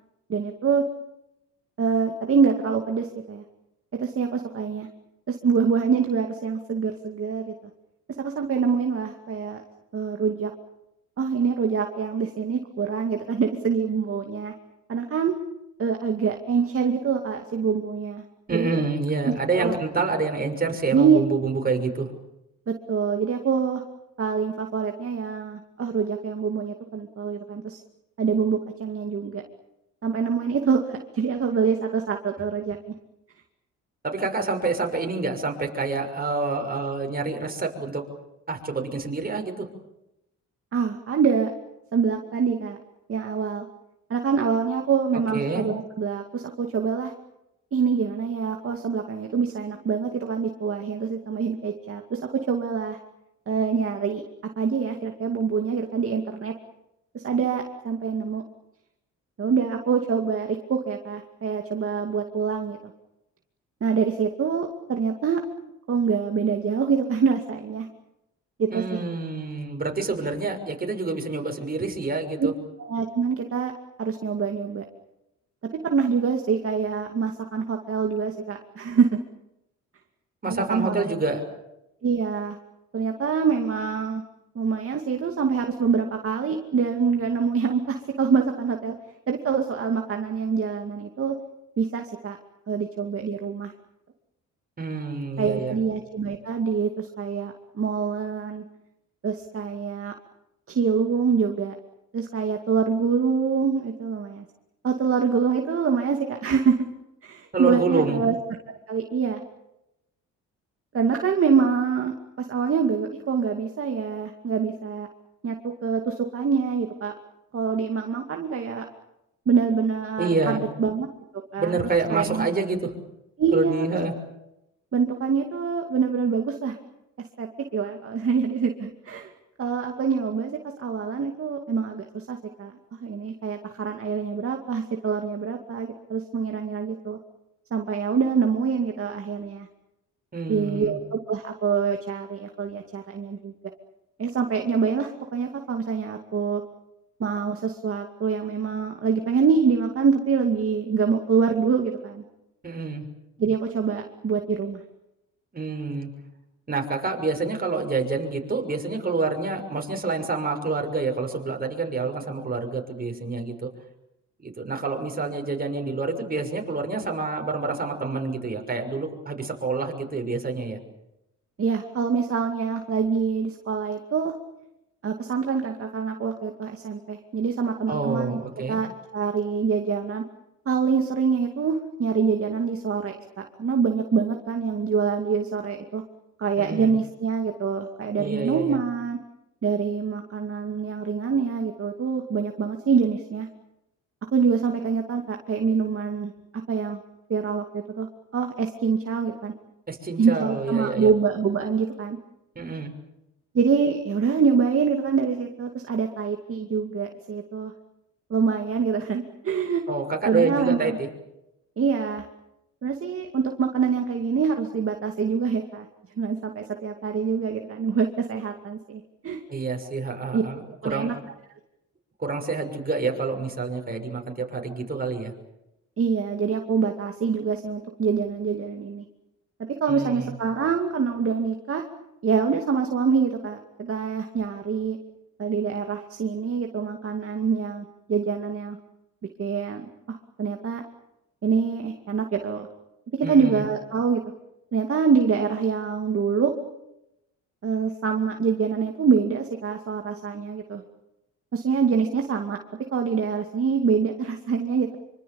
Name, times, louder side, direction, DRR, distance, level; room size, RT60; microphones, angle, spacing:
voice 1, 0.3-0.8 1.8-3.4 4.0-4.9 5.3-7.5 8.2-9.6 9.9-10.5 11.2-14.5 14.9-15.3 15.8-18.2 18.5-18.8 19.5-19.7 20.9-21.2 22.7-23.8 24.2-27.8 28.2-29.4 30.0-32.9 40.7-41.5 41.9-42.8 43.1-43.7 44.1-47.1 47.7-53.0 53.5-54.2 54.6-56.5 57.1-58.4 59.4-62.8 63.8-65.4 65.9-67.9 68.6-69.0 72.4-72.5 72.8-73.7 74.0-74.9 75.8-79.1 80.5-81.1 82.0-82.6 82.9-84.2 84.5-88.9 89.3-91.4 91.8-92.4 92.7-93.7 95.4-98.6 99.2-100.1 100.7-101.8 102.1-104.4 104.8-106.8 107.2-108.3 108.7-109.4 110.9-115.1 115.4-117.1 117.5-118.9 119.5-121.1 121.5-121.8 122.1-122.4 123.4-123.9 124.9-126.8 127.4-129.3 129.6-137.2 137.7-139.7 140.5-143.5 144.2-146.6 147.2-152.2 153.4-154.8 171.6-174.3 175.0-178.4 178.7-180.2 180.7-186.0 186.4-189.2 189.6-193.5 194.3-196.3 196.7-197.0 197.3-198.1 198.3-199.5 200.2-202.2 203.5-207.7 208.3-209.8 210.3-211.0 211.8-212.2 212.8-215.9 216.2-219.4 220.3-220.4 220.8-221.1 226.0-229.0 229.7-231.8 232.2-235.0 235.4-238.8 239.4-240.8 241.4-242.7 243.2-244.2 244.7-246.5 247.6-250.8 251.5-252.6 252.9-255.0, right 6 dB, 45° right, 4 dB, 2.4 m, -25 dB
voice 2, 18.5-22.1 34.0-38.1 38.5-39.7 45.3-45.7 68.7-72.5 80.4-81.5 94.8-95.8 107.5-108.2 120.2-120.7 121.6-122.9 123.5-124.1 140.3-141.0 152.6-153.1 155.5-156.1 156.7-163.7 164.4-170.8 177.9-178.8 186.6-187.0 188.2-188.8 199.9-201.1 202.5-202.9 209.9-211.1 219.5-221.2 222.2-225.3 229.9-230.3 243.2-243.6, right 4 dB, 30° right, 3 dB, 6.3 m, -27 dB
26.0 x 25.0 x 7.2 m, 0.87 s
cardioid pair, 90°, 30 cm